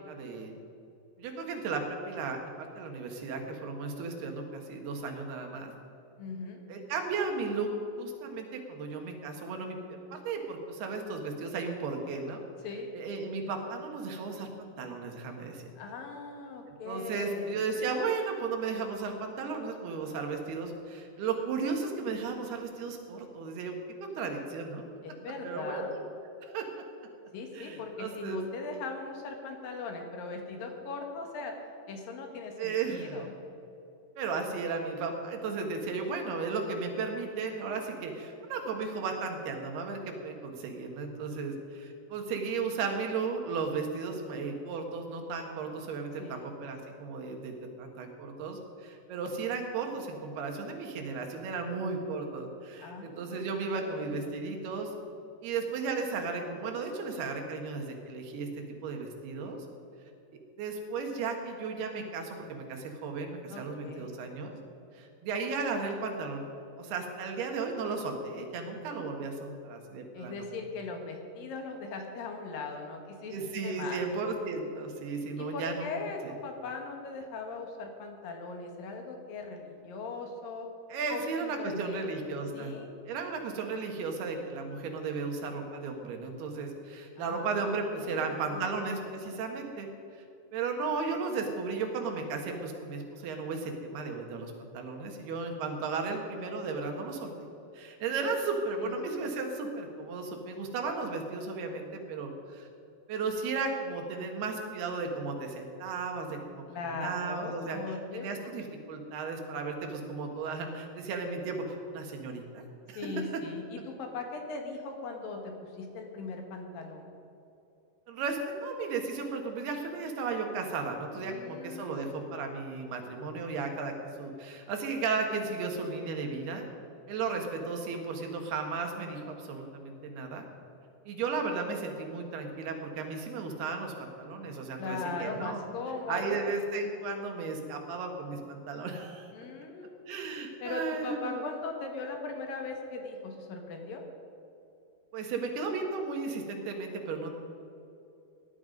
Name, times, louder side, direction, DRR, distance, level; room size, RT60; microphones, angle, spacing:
voice 1, 0.1-0.5 1.2-5.7 6.7-7.7 8.0-12.4 12.9-15.6 16.8-24.8 25.4-26.0 26.5-26.7 27.5-28.5 32.6-33.3 34.2-54.9 55.4-59.7 60.6-64.6 64.9-66.5 66.8-70.5 73.3-75.9 76.2-76.3 80.9-82.8 83.1-89.9 90.1-90.2 90.5-97.3 97.7-102.7 103.1-113.3 118.1-126.7 127.1-130.5 131.1-135.6 136.1-139.3 140.1-141.4 145.1-147.3, right 4 dB, 90° right, 3 dB, 3.6 m, -35 dB
voice 2, 6.2-6.6 12.6-13.0 15.8-17.6 25.0-25.9 27.3-31.5 31.9-33.3 46.2-46.5 52.8-53.5 53.7-54.4 63.5-64.1 70.1-73.4 73.6-74.0 75.4-80.7 81.1-82.1 82.5-82.9 87.2-88.8 98.2-98.3 98.8-98.9 106.7-108.3 112.9-117.1 121.2-122.3 134.8-136.4 139.3-140.1 140.6-144.0, left 3 dB, 65° left, 3 dB, 3.2 m, -39 dB
18.0 x 11.0 x 5.2 m, 2.7 s
omnidirectional pair, 4.4 m